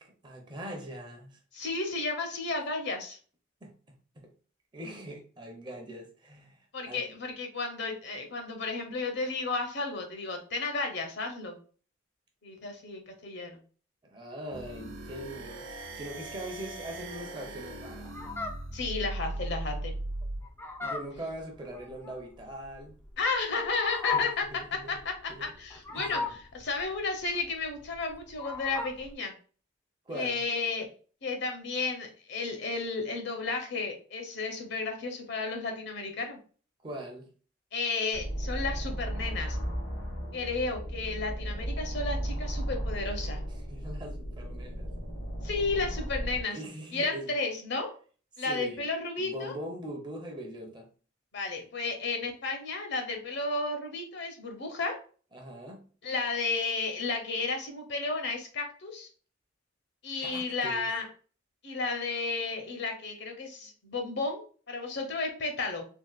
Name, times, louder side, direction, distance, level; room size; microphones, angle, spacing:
voice 1, 0.0-1.4 3.6-4.3 4.7-6.6 6.9-7.1 14.0-18.1 20.8-23.0 24.1-25.0 25.3-25.5 25.9-26.2 30.1-30.4 36.8-37.3 43.7-44.9 45.6-45.9 46.5-47.3 48.4-48.9 49.2-50.9 55.3-55.8 60.2-60.9, right 1 dB, 25° right, 0.7 m, -42 dB
voice 2, 1.5-3.2 6.7-11.6 12.4-13.6 18.7-19.9 23.2-24.4 24.9-29.3 30.1-30.9 31.2-36.4 37.7-39.6 40.3-43.4 45.4-46.6 46.9-47.9 48.4-49.6 51.3-55.0 56.0-59.1 60.0-61.1 61.6-65.8, left 3 dB, 60° left, 0.8 m, -33 dB
sound 1, 14.5-20.4, right 2 dB, 70° right, 0.7 m, -38 dB
Fowl, 18.1-29.1, left 4 dB, 10° left, 0.4 m, -38 dB
sound 2, 38.1-46.4, equal, 80° left, 1.5 m, -35 dB
3.6 x 2.5 x 2.3 m
head